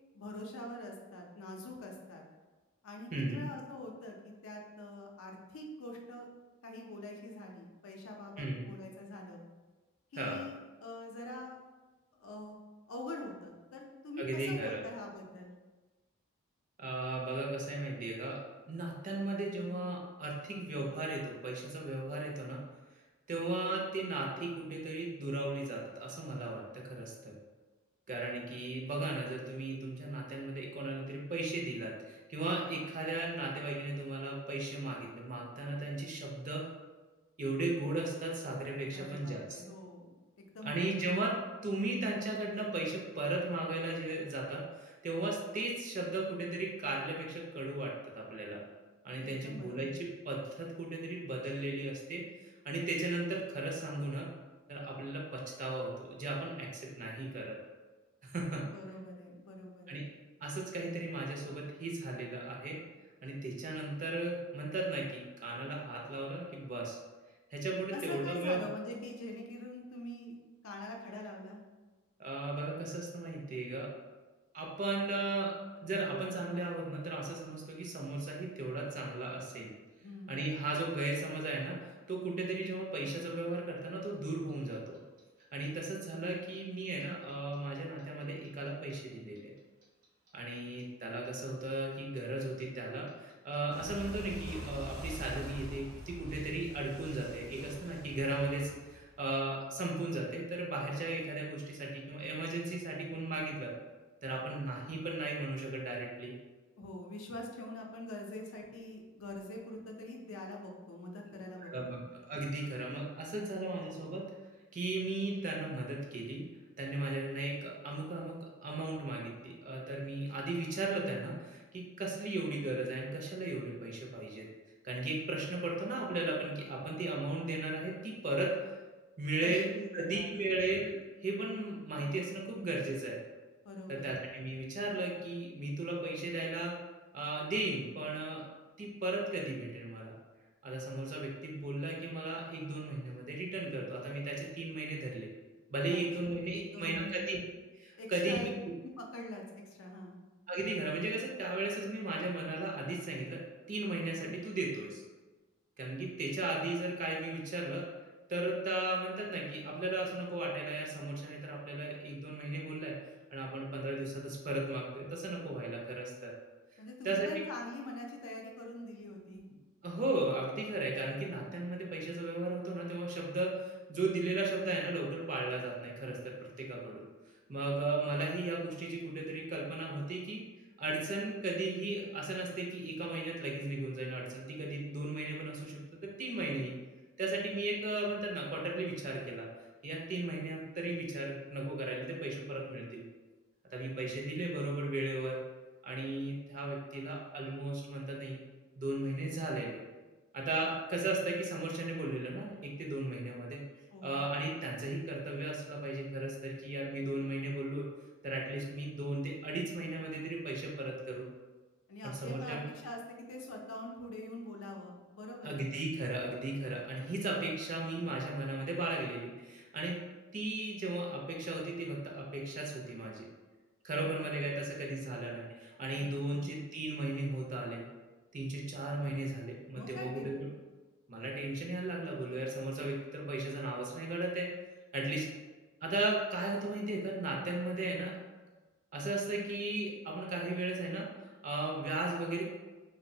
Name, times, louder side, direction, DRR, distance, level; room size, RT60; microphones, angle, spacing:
voice 1, 0.1-2.2 2.8-6.3 6.6-9.4 10.1-11.6 12.1-12.6 12.9-15.5 38.9-40.9 49.2-50.0 58.6-60.0 67.9-70.4 70.6-71.6 80.0-80.4 106.8-112.0 129.4-130.4 133.6-134.1 145.9-147.2 148.0-148.5 149.0-150.2 166.8-169.5 200.6-200.7 203.9-204.2 211.9-213.0 213.3-215.7 223.9-224.5 225.9-226.5 229.7-230.3, left 1 dB, 90° left, 1 dB, 0.4 m, -45 dB
voice 2, 3.1-3.4 8.4-8.6 10.2-10.4 14.2-14.8 16.8-18.4 18.7-22.6 23.3-27.3 28.1-36.7 37.4-39.6 40.6-41.3 41.6-48.6 49.0-54.3 54.7-57.6 58.2-58.6 59.9-60.0 60.4-62.8 63.2-67.0 67.5-68.6 72.2-73.9 74.5-75.5 75.8-79.7 80.3-85.0 85.5-89.5 90.3-103.7 104.2-106.3 111.6-114.3 114.7-116.5 116.8-124.5 124.8-128.8 129.2-133.2 133.9-136.7 137.1-138.5 138.8-140.1 140.6-145.3 145.7-147.4 147.7-148.6 150.5-153.4 153.7-155.0 155.8-157.9 158.3-163.0 163.3-166.3 167.0-167.3 169.8-177.1 177.5-180.4 180.8-186.7 187.2-189.5 189.8-193.0 193.7-195.4 195.8-198.4 198.8-199.8 200.3-203.6 204.0-207.9 208.2-211.3 212.0-212.7 215.4-220.0 220.3-223.3 223.8-227.9 228.3-230.5 231.1-234.5 234.9-235.3 235.8-238.2 238.9-242.4, right 2 dB, 40° right, 0 dB, 0.4 m, -36 dB
Clock, 84.3-87.0 87.3-90.3 90.6-99.4, equal, 85° right, 0.8 m, -46 dB
2.7 x 2.0 x 2.6 m, 1.2 s
head